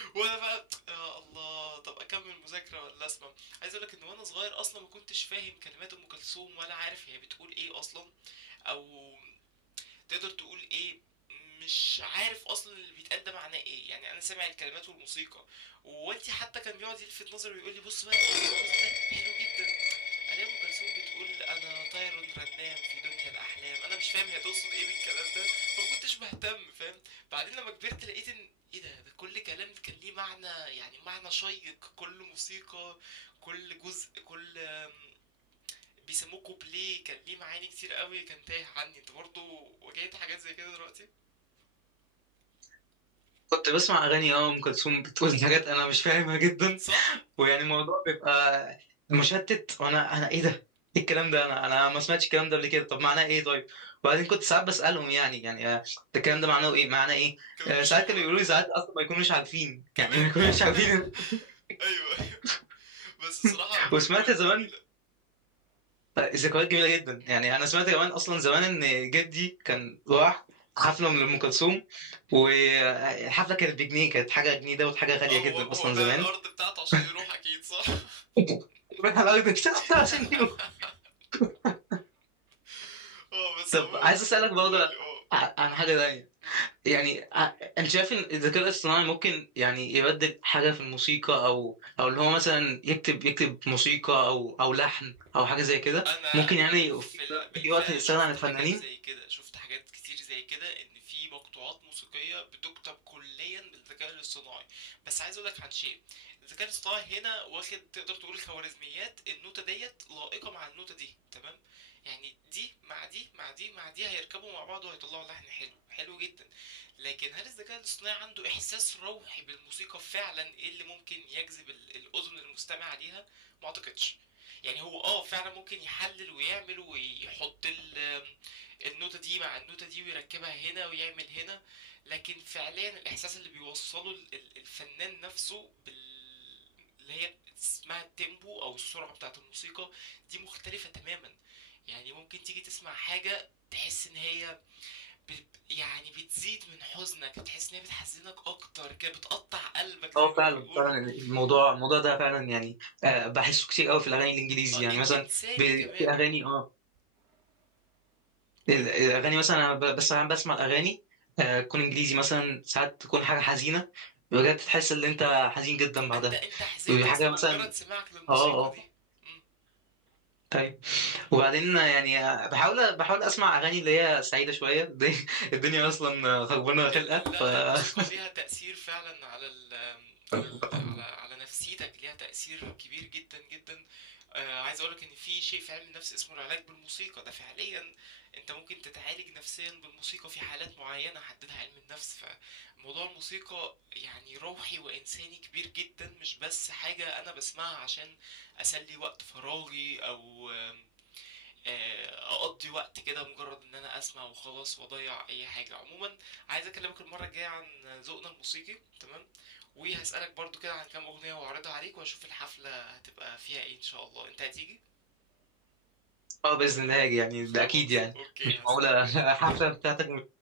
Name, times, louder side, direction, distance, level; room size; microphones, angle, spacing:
voice 1, 0.0-9.3 9.8-11.0 11.3-35.1 35.7-41.1 46.8-47.2 57.6-58.2 60.0-62.4 62.8-64.8 67.2-67.4 72.4-72.5 75.3-78.2 78.9-79.0 79.7-80.9 82.6-84.1 84.7-85.2 86.4-86.7 96.0-136.6 137.0-143.4 143.7-151.5 154.7-156.1 158.7-158.9 166.1-168.9 169.2-169.4 176.9-214.8 217.4-217.9 218.1-219.1 219.4-219.6, right 6 dB, 45° right, 1.1 m, -39 dB
Coin (dropping), 18.1-26.0, left 6 dB, 20° left, 0.8 m, -33 dB
voice 2, 43.6-48.7 49.1-50.6 51.1-55.9 56.2-61.0 62.4-62.6 63.4-64.7 66.2-70.4 70.8-75.4 75.8-76.2 76.9-77.0 78.4-78.6 79.0-80.5 81.4-81.7 83.7-84.9 85.3-96.0 96.3-98.8 150.2-155.2 155.6-156.6 158.7-160.9 161.4-166.2 166.5-167.6 168.3-168.7 170.5-178.1 180.3-180.9 216.4-218.1 218.4-220.2, right 4 dB, 80° right, 1.0 m, -26 dB
3.9 x 2.8 x 2.3 m
hypercardioid pair, 95°, 44 cm